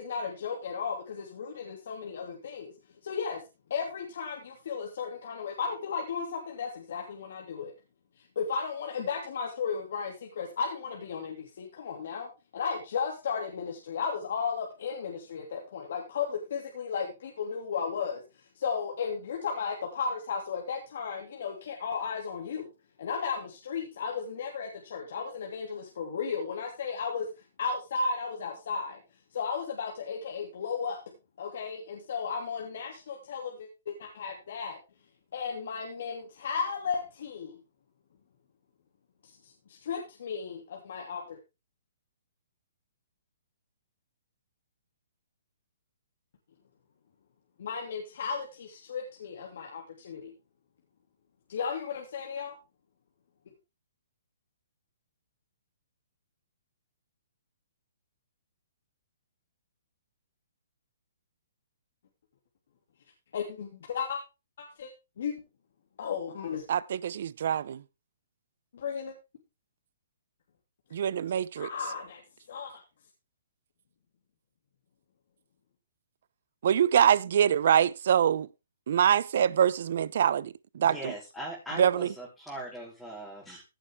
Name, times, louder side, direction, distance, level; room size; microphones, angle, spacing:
voice 1, 0.0-2.7 3.0-3.4 3.7-7.7 8.2-18.2 18.5-22.7 23.0-29.0 29.3-31.0 31.4-34.8 35.3-37.6 39.2-41.4 47.6-50.3 51.5-52.5 63.3-64.2 64.6-64.9 65.2-65.3 66.0-66.6 68.7-69.1 71.6-72.2 72.5-72.8, left 5 dB, 60° left, 2.7 m, -34 dB
voice 2, 66.7-67.8 70.9-71.7 76.6-78.5 78.9-81.1 81.8-82.1, right 9 dB, 60° right, 0.7 m, -24 dB
voice 3, 80.8-83.6, right 1 dB, ahead, 4.1 m, -40 dB
15.5 x 6.7 x 3.7 m
hypercardioid pair, 145°, 0 cm